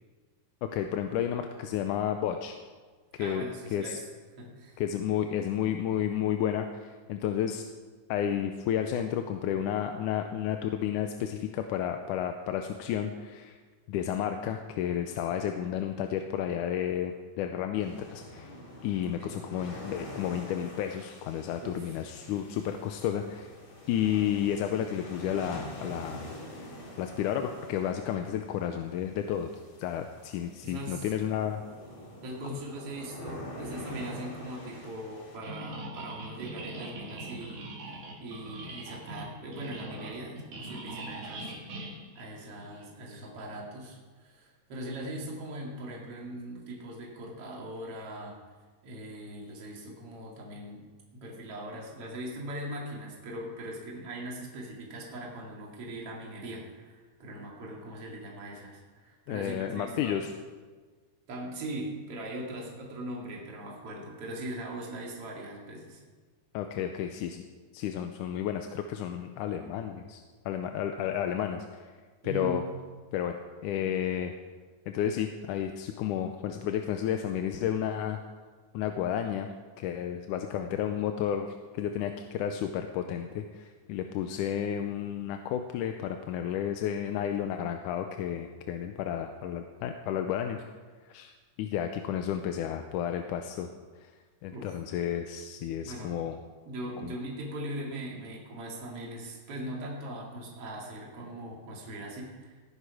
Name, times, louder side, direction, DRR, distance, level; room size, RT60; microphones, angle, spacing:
voice 1, 0.6-2.6 3.1-3.4 3.7-4.0 4.8-7.6 8.1-13.6 13.9-18.5 18.8-23.5 23.9-26.3 27.0-29.5 29.8-31.6 32.5-32.6 59.3-60.3 66.5-67.4 67.7-71.9 72.2-72.6 73.1-74.3 74.9-78.2 78.7-79.5 79.8-90.6 91.1-91.3 91.6-93.7 94.0-94.1 94.4-96.3 97.0-97.1, left 9 dB, 80° left, 6 dB, 2.1 m, -32 dB
voice 2, 3.2-4.0 4.4-4.8 19.2-19.4 21.6-21.9 30.6-31.1 32.2-37.6 38.2-48.4 48.8-50.9 51.1-60.3 61.3-66.0 72.2-72.8 94.5-94.8 95.8-96.2 96.6-102.6, right 1 dB, 45° right, -2 dB, 3.4 m, -40 dB
sound 1, 17.8-35.4, left 1 dB, 35° left, 3.4 m, -45 dB
sound 2, 35.4-42.9, right 1 dB, 65° right, 3.6 m, -41 dB
18.5 x 10.5 x 4.9 m, 1.4 s
omnidirectional pair, 3.8 m